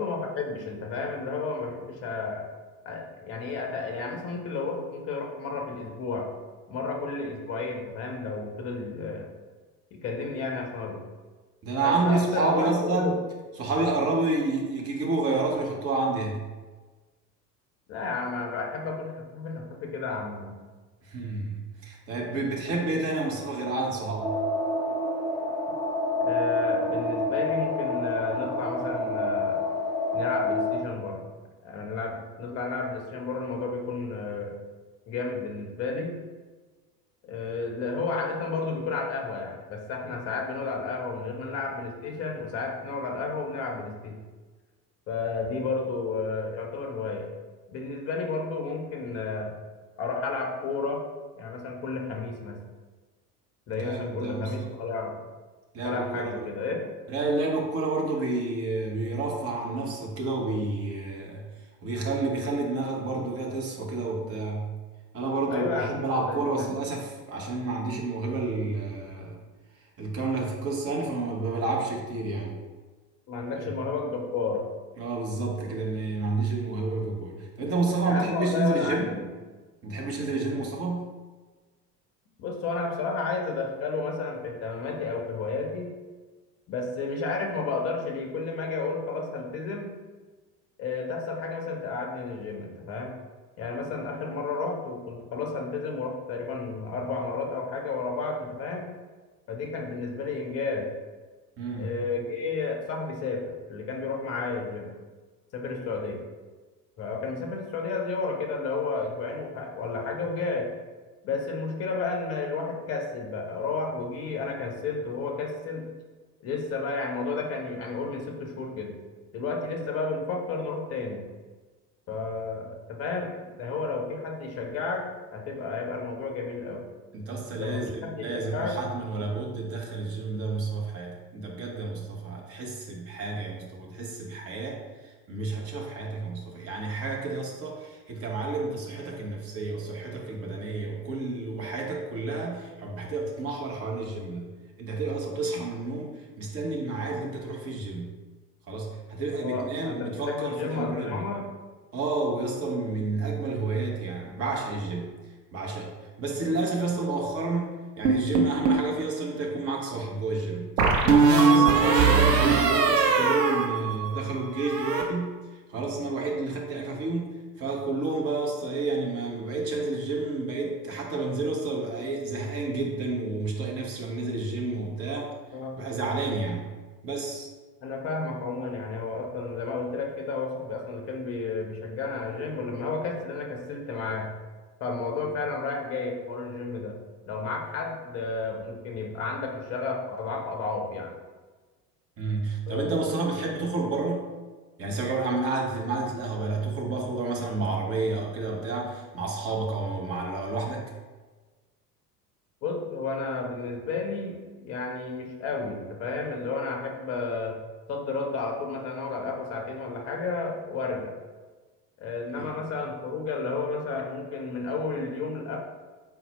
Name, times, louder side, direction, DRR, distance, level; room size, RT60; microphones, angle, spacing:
voice 1, 0.0-2.5 2.9-6.3 6.7-9.3 9.9-11.0 11.8-13.2 17.9-20.6 26.2-29.6 30.1-31.2 31.6-34.6 35.1-36.2 37.2-44.2 45.1-47.3 47.7-49.5 50.0-51.0 51.4-52.6 53.7-55.2 55.8-56.8 65.5-66.8 73.3-74.7 78.0-79.3 82.4-86.0 86.7-89.9 90.8-93.2 93.6-98.9 99.5-100.9 101.8-104.9 105.5-106.2 107.0-110.7 111.2-115.9 116.4-119.0 119.3-121.3 122.1-126.9 127.5-128.8 149.4-151.5 156.4-156.6 161.5-162.0 175.5-175.8 177.8-184.3 184.8-187.0 187.3-191.1 192.7-193.0 202.6-207.6 207.9-211.2 212.0-215.6, left 4 dB, 30° left, 2 dB, 0.7 m, -32 dB
voice 2, 11.6-13.2 13.6-16.4 21.0-24.3 53.7-54.7 55.7-56.5 57.1-61.4 61.8-64.7 65.1-69.4 70.0-72.6 73.6-73.7 75.0-79.2 79.8-81.2 101.6-101.9 127.1-144.5 144.8-148.1 148.7-151.2 151.9-155.2 155.5-155.9 156.2-165.4 165.7-175.3 175.8-176.7 177.0-177.5 192.2-194.3 194.8-200.8 212.4-212.5, right 3 dB, 30° right, 0 dB, 0.8 m, -30 dB
sound 1, 24.2-30.7, left 2 dB, ahead, 1.4 m, -28 dB
sound 2, 158.0-158.9 160.8-164.3 164.6-165.0, right 4 dB, 80° right, 0.6 m, -21 dB
4.0 x 2.2 x 4.1 m, 1.3 s
figure-of-eight pair, 70°, 48 cm